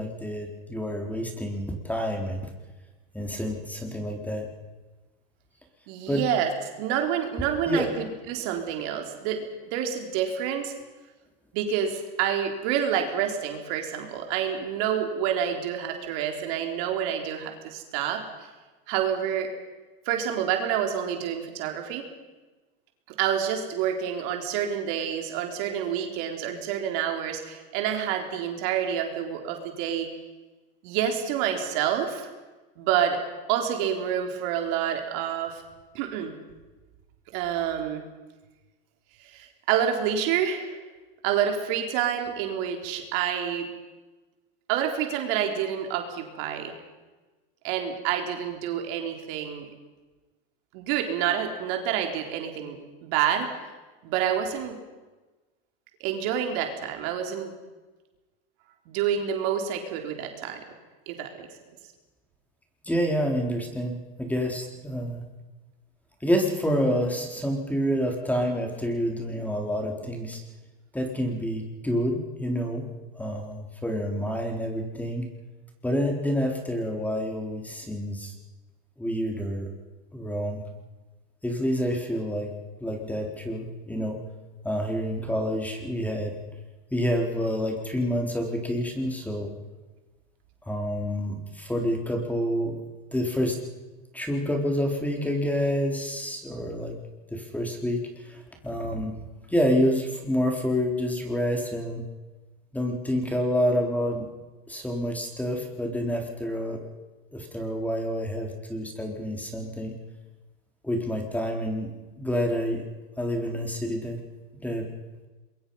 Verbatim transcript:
like that you are wasting time and and some- something like that. But Yes, not when not when I yeah, could do something else. That there's a difference because I really like resting, for example. I know when I do have to rest and I know when I do have to stop. However, for example, back when I was only doing photography, I was just working on certain days, on certain weekends, on certain hours, and I had the entirety of the wo- of the day, yes, to myself, but also gave room for a lot of um, a lot of leisure, a lot of free time in which I a lot of free time that I didn't occupy and I didn't do anything good. Not a, not that I did anything bad, but I wasn't enjoying that time. I wasn't doing the most I could with that time, if that makes sense. yeah, yeah, I understand. I guess uh, I guess for uh, some period of time after you're doing a lot of things, that can be good, you know, uh, for your mind and everything. But then then after a while, it seems weird or wrong. At least I feel like like that too. You know, uh, here in college we had we have uh, like three months of vacation, so um, for the couple, the first two couples of week, I guess, or like the first week. Um, yeah, I use more for just rest and don't think a lot about so much stuff. But then after a, after a while, I have to start doing something with my time. And glad I I live in a city that that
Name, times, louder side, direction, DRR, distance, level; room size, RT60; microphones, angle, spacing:
voice 1, 0.0-2.5 3.1-4.5 6.1-6.3 7.7-7.9 62.8-65.2 66.2-70.4 70.9-72.9 73.2-75.3 75.8-78.3 79.0-79.7 80.1-80.6 81.4-82.5 82.8-84.2 84.6-86.4 86.9-89.6 90.7-92.7 93.1-93.6 94.1-97.0 97.3-98.4 98.6-99.2 99.5-102.0 102.7-104.3 104.7-106.8 107.3-109.9 110.8-111.9 112.2-112.9 113.2-114.2 114.5-114.9, equal, 5° left, 2 dB, 3.9 m, -28 dB
voice 2, 5.9-6.5 6.8-10.7 11.5-18.5 18.9-19.5 20.1-22.1 23.2-30.1 30.8-32.3 32.8-33.2 33.5-35.6 35.9-36.3 37.3-38.0 39.2-40.8 41.2-43.7 44.7-46.8 47.6-49.7 50.7-53.5 54.0-54.8 56.0-57.5 58.9-60.6 61.1-61.5, right 9 dB, 60° right, 3 dB, 3.8 m, -28 dB
27.0 x 22.0 x 5.6 m, 1.2 s
hypercardioid pair, 105°, 30 cm